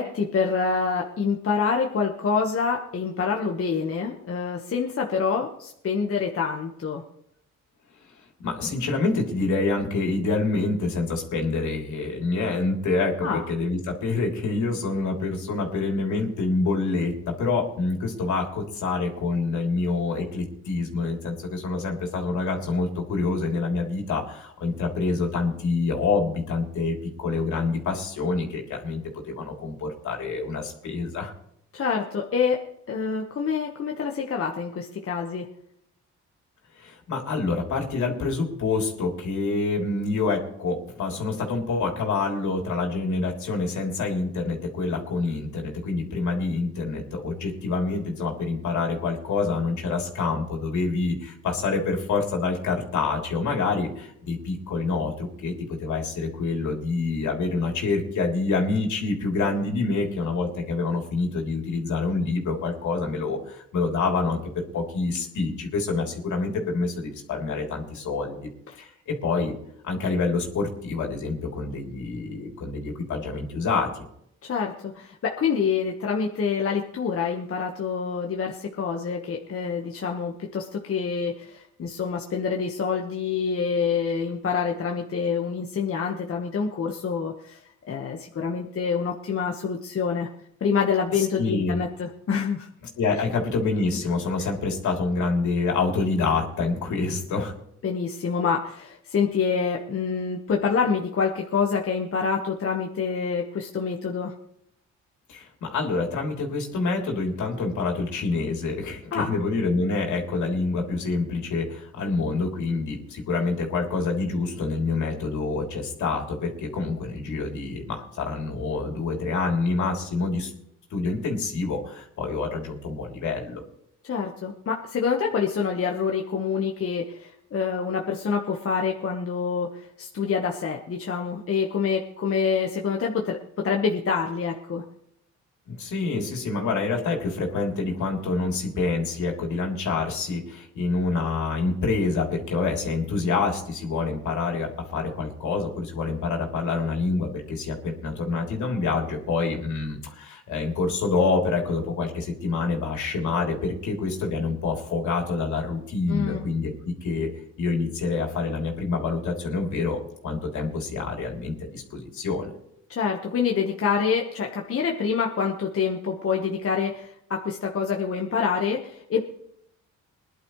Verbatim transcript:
per uh, imparare qualcosa e impararlo bene, uh, senza però spendere tanto? Ma sinceramente ti direi anche idealmente senza spendere eh, niente, ecco, perché Ah, devi sapere che io sono una persona perennemente in bolletta, però mh, questo va a cozzare con il mio eclettismo, nel senso che sono sempre stato un ragazzo molto curioso e nella mia vita ho intrapreso tanti hobby, tante piccole o grandi passioni che chiaramente potevano comportare una spesa. certo. E uh, come, come te la sei cavata in questi casi? Ma allora, parti dal presupposto che, mhmm, io ecco, fa sono stato un po' a cavallo tra la generazione senza internet e quella con internet, quindi prima di internet oggettivamente, insomma, per imparare qualcosa non c'era scampo, dovevi passare per forza dal cartaceo. Magari dei piccoli, no, trucchetti poteva essere quello di avere una cerchia di amici più grandi di me che una volta che avevano finito di utilizzare un libro o qualcosa me lo me lo davano anche per pochi spicci. Questo mi ha sicuramente permesso di risparmiare tanti soldi. E poi anche a livello sportivo, ad esempio, con degli con degli equipaggiamenti usati. Certo. Beh, quindi tramite la lettura hai imparato diverse cose che, ehm, diciamo, piuttosto che, insomma, spendere dei soldi e imparare tramite un insegnante, tramite un corso, è sicuramente un'ottima soluzione, prima dell'avvento di Sì. internet. Sì, hai hai capito benissimo, sono sempre stato un grande autodidatta in questo. Benissimo, ma senti, ehm, mhmm, puoi parlarmi di qualche cosa che hai imparato tramite questo metodo? Ma allora, tramite questo metodo intanto ho imparato il cinese, che Ah, devo dire non è, ecco, la lingua più semplice al mondo, quindi sicuramente qualcosa di giusto nel mio metodo c'è stato, perché comunque nel giro di, mah, saranno due, tre anni massimo di studio intensivo, poi ho raggiunto un buon livello. certo. Ma secondo te quali sono gli errori comuni che, uhm, una persona può fare quando studia da sé, diciamo, e come come secondo te potre potrebbe evitarli, ecco? Sì, sì, sì, ma guarda, in realtà è più frequente di quanto non si pensi, ecco, di lanciarsi in una impresa perché, vabbè, si è entusiasti, si vuole imparare a a fare qualcosa, oppure si vuole imparare a parlare una lingua perché si è appena tornati da un viaggio e poi, mhmm, ehm, in corso d'opera, ecco, dopo qualche settimane va a scemare perché questo viene un po' affogato dalla routine. Mh. Quindi è qui che io inizierei a fare la mia prima valutazione, ovvero quanto tempo si ha realmente a disposizione. Certo, quindi dedicare cioè capire prima quanto tempo puoi dedicare a questa cosa che vuoi imparare e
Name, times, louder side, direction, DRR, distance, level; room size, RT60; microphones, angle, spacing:
voice 1, 0.0-7.0 13.2-13.4 31.7-32.6 32.9-35.5 74.4-87.6 87.9-90.3 90.6-92.7 97.8-104.3 109.1-109.3 124.0-134.8 156.1-156.4 162.9-169.2, left 6 dB, 50° left, 1 dB, 1.4 m, -26 dB
voice 2, 8.4-31.3 36.7-68.5 68.8-69.5 69.8-74.0 91.2-91.8 93.0-97.5 105.3-120.5 120.9-123.6 135.7-157.3 157.6-162.5, left 3 dB, 70° left, 0 dB, 3.3 m, -27 dB
21.0 x 11.0 x 3.2 m, 0.74 s
cardioid pair, 90°, 30 cm